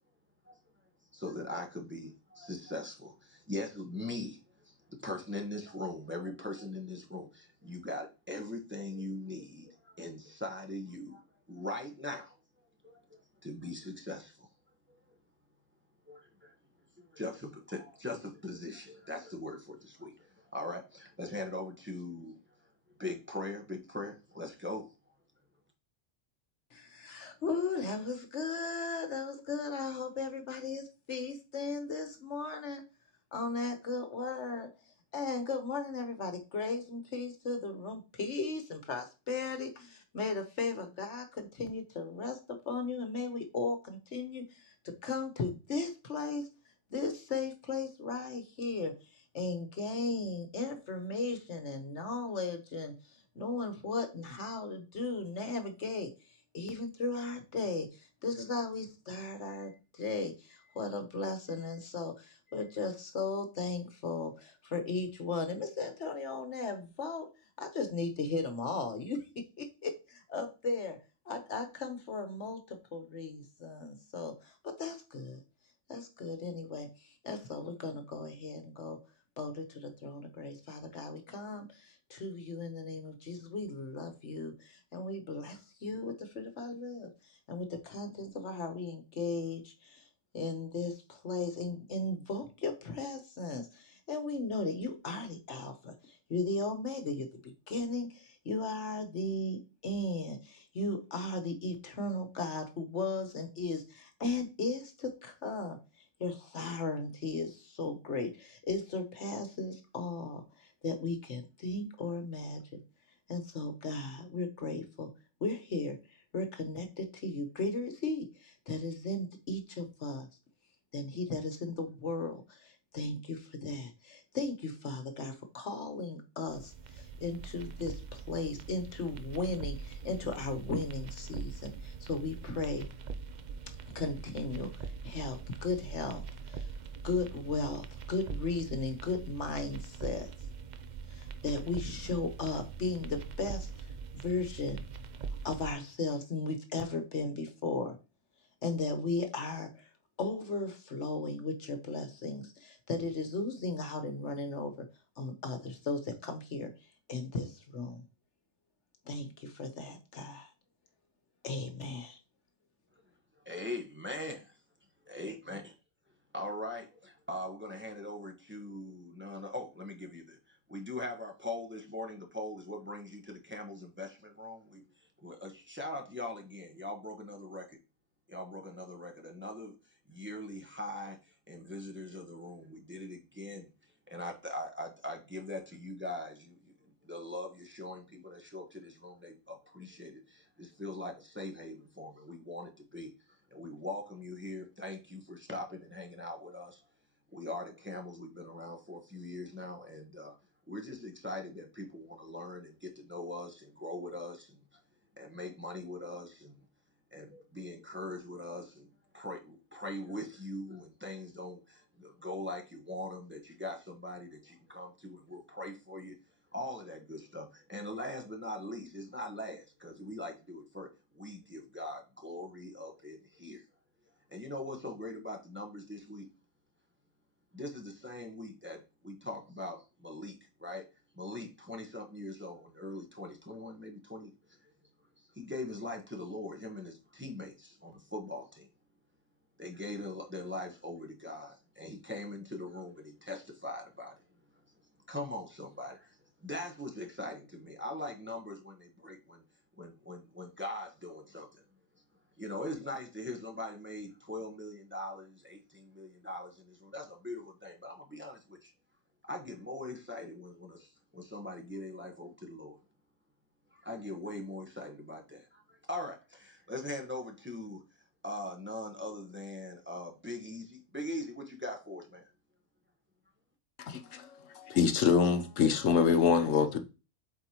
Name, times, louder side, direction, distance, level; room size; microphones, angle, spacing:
voice 1, 1.1-4.4 4.7-11.2 11.5-12.3 12.8-13.0 13.4-14.5 16.1-16.5 17.0-22.4 23.0-24.9 163.4-164.5 165.1-165.6 166.3-170.4 170.7-174.8 175.2-177.8 178.3-179.7 180.1-181.2 181.5-183.7 184.1-186.7 187.0-193.1 193.5-196.8 197.3-200.3 200.7-204.6 205.2-206.6 207.1-208.9 209.1-216.1 216.5-220.9 221.1-223.6 224.3-226.3 227.5-230.8 231.2-234.3 235.3-238.7 239.6-244.1 245.1-246.1 246.4-249.4 249.8-251.5 252.4-258.7 259.2-262.8 263.7-267.8 268.2-272.2, left 1 dB, 10° right, 1.2 m, -41 dB
voice 2, 26.7-32.8 33.3-34.7 35.1-46.5 46.9-52.9 53.3-56.1 56.5-67.3 67.6-71.0 71.3-75.4 75.9-79.0 79.4-87.1 87.5-90.0 90.3-105.8 106.2-112.8 113.3-115.1 115.4-116.0 116.3-120.3 120.9-132.9 133.9-136.7 137.0-140.3 141.1-143.9 144.1-144.8 145.4-148.0 148.6-149.9 150.2-154.9 155.2-156.7 157.1-158.0 159.0-160.5 161.4-162.2, left 3 dB, 65° left, 1.4 m, -36 dB
sound 1, 126.5-145.7, right 5 dB, 60° right, 0.5 m, -43 dB
voice 3, 273.8-274.3 274.6-276.8, left 6 dB, 90° left, 1.2 m, -25 dB
7.6 x 4.5 x 3.0 m
omnidirectional pair, 1.3 m